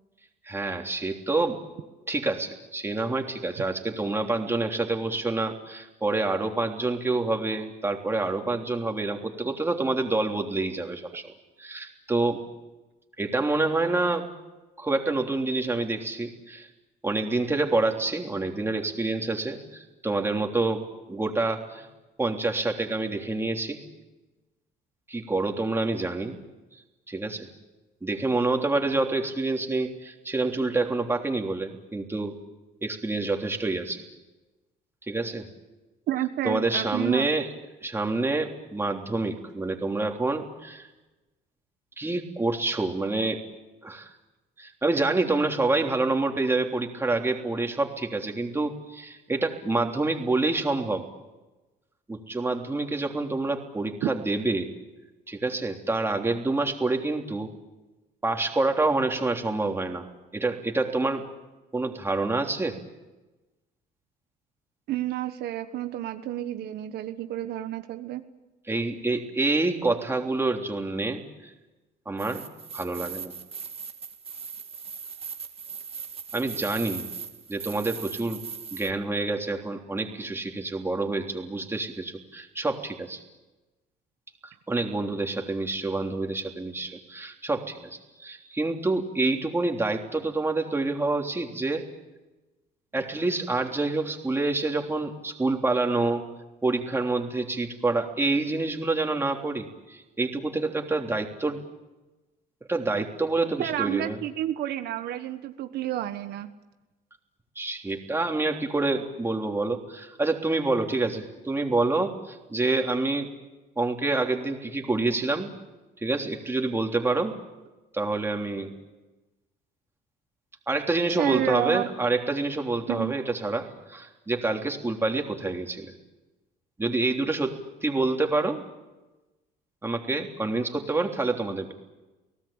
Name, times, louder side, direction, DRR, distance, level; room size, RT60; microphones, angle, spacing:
voice 1, 0.4-1.6 2.1-11.2 11.6-12.4 13.2-14.3 14.8-16.7 17.0-20.8 21.1-21.9 22.2-23.8 25.1-26.4 27.1-27.5 28.0-32.3 32.8-34.0 35.0-35.4 36.4-37.5 37.8-40.9 42.0-43.4 43.8-44.1 44.6-51.0 52.1-54.7 55.3-57.5 58.2-60.0 60.3-61.2 61.7-62.7 68.7-71.5 72.0-72.5 72.7-73.3 76.3-77.0 77.5-78.4 78.7-83.2 84.7-91.8 92.9-96.2 96.6-101.6 102.7-104.2 107.5-113.3 113.8-115.5 116.0-117.3 117.9-118.7 120.7-125.9 126.8-128.6 129.8-131.7, right 2 dB, 15° right, 3 dB, 3.4 m, -27 dB
voice 2, 36.1-37.3 54.0-54.1 64.9-68.2 103.6-106.5 121.2-121.9 122.9-123.1, right 13 dB, 75° right, 8 dB, 1.4 m, -30 dB
sound 1, 72.2-78.9, right 6 dB, 35° right, 2.0 m, -39 dB
29.5 x 18.5 x 8.9 m, 1.1 s
cardioid pair, 110°, 17 cm